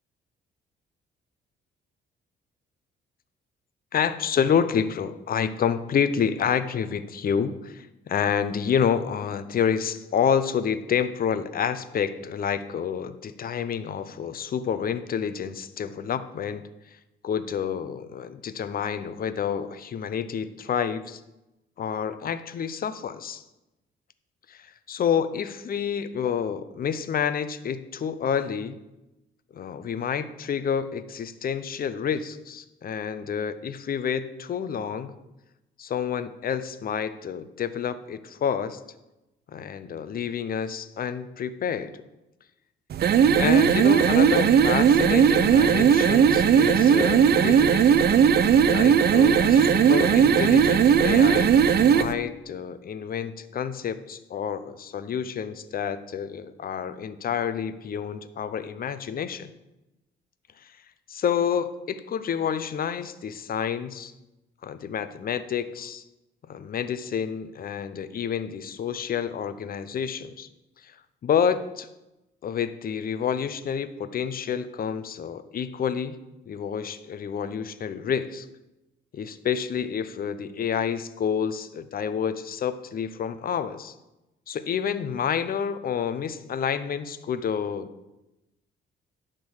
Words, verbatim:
Absolutely, bro. I completely agree with you. And you know, uh, there is also the temporal aspect, like uh, the timing of uh, super intelligence development could uh, determine whether humanity thrives or actually suffers. So, if we uh, mismanage it too early, uh, we might trigger existential risks. And uh, if we wait too long, someone else might uh, develop it first and uh, leaving us unprepared. And you know, another fascinating dimensions is uh, like uh, super intelligent A I might uh, invent concepts or solutions that uh, are entirely beyond our imagination. So it could revolutionize the science, uh, the mathematics, uh, medicine, and even the social organizations. But with the revolutionary potential comes uh, equally revol- revolutionary risk, especially if uh, the A I's goals uh, diverge subtly from ours. So even minor uh, misalignments could uh,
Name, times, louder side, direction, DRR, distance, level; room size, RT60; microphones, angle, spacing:
voice 1, 3.9-16.7 17.2-21.2 21.8-23.4 24.5-28.8 29.5-35.1 35.8-38.8 39.5-42.0 43.4-48.0 48.6-51.6 51.9-59.5 60.6-60.7 61.1-64.1 64.6-66.0 66.5-70.5 70.8-70.9 71.2-71.9 72.4-76.2 76.5-78.5 79.1-83.9 84.5-88.1, left 7 dB, 45° left, 13 dB, 0.6 m, -29 dB
sound 1, 42.9-52.1, right 7 dB, 55° right, 0.5 m, -18 dB
10.5 x 3.8 x 6.5 m, 0.98 s
cardioid pair, 90°, 20 cm